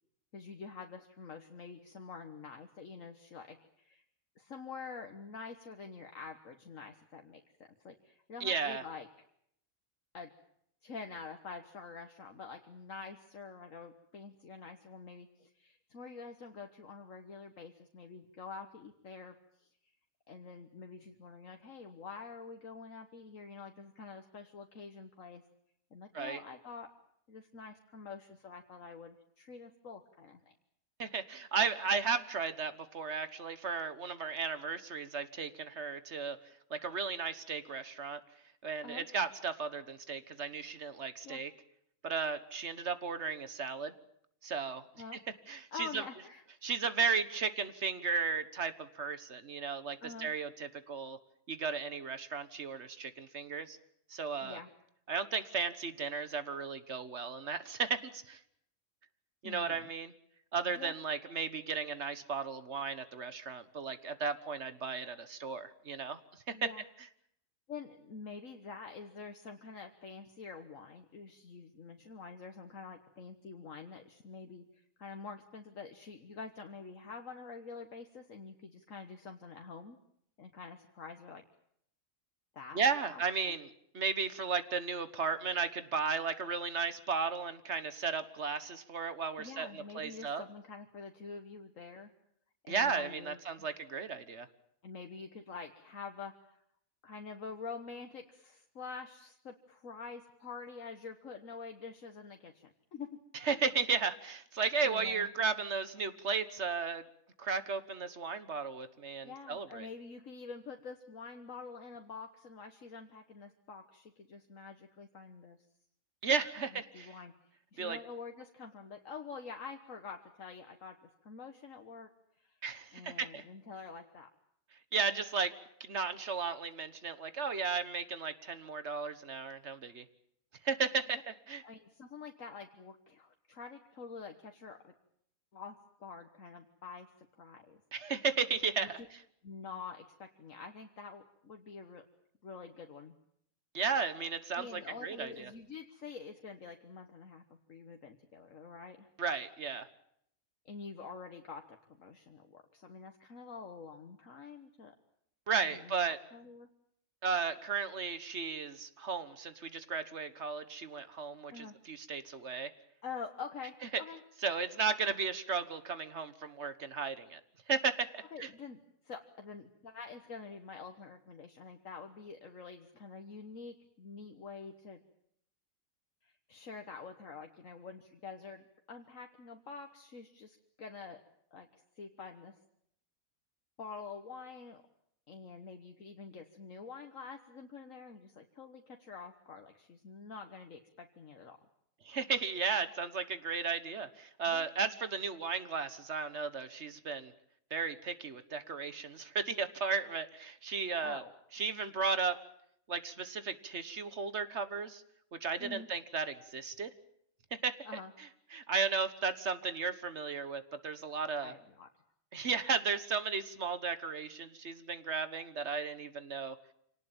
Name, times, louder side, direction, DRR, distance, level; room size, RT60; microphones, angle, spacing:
voice 1, 0.3-4.0 4.4-7.4 7.8-9.1 10.1-10.3 10.8-19.7 20.3-25.4 25.9-26.9 27.3-30.4 38.8-39.1 41.2-41.4 45.0-45.2 45.7-46.4 50.0-50.3 54.4-54.7 59.4-59.9 60.7-60.9 66.5-66.8 67.7-80.0 80.4-81.4 82.5-83.2 89.4-92.1 92.6-93.7 94.8-96.6 97.0-103.1 104.8-105.3 109.2-115.6 116.9-122.1 122.4-122.6 122.9-124.3 131.6-134.9 135.5-137.1 137.4-137.8 138.8-139.1 139.4-142.0 142.4-143.1 144.6-149.1 150.7-155.0 155.7-156.7 161.5-161.8 163.0-164.2 168.3-168.8 169.0-175.0 176.2-181.2 181.5-182.6 183.8-184.8 185.3-191.6 194.5-194.7 201.0-201.3 205.6-205.9 207.9-208.1 211.4-211.9, left 5 dB, 65° left, 5 dB, 1.7 m, -47 dB
voice 2, 8.4-8.8 26.1-26.4 31.0-36.4 36.7-38.2 38.6-41.5 42.0-43.9 44.4-44.8 45.5-46.0 46.6-51.2 51.5-53.8 54.1-54.6 55.1-58.4 59.4-60.1 60.5-66.2 66.6-66.7 82.7-90.4 92.7-94.5 103.4-107.0 107.4-109.9 116.2-117.1 117.8-118.0 122.6-123.4 124.9-125.5 125.8-130.1 130.6-131.6 137.9-139.2 143.7-145.5 149.2-149.9 155.5-156.2 157.2-162.7 164.4-167.4 167.7-168.5 192.1-197.3 197.7-201.2 201.5-202.4 202.9-205.0 205.3-206.9 207.6-207.7 208.5-211.5 212.3-216.6, right 5 dB, 55° right, 12 dB, 1.6 m, -35 dB
26.5 x 18.5 x 8.9 m, 0.72 s
omnidirectional pair, 1.5 m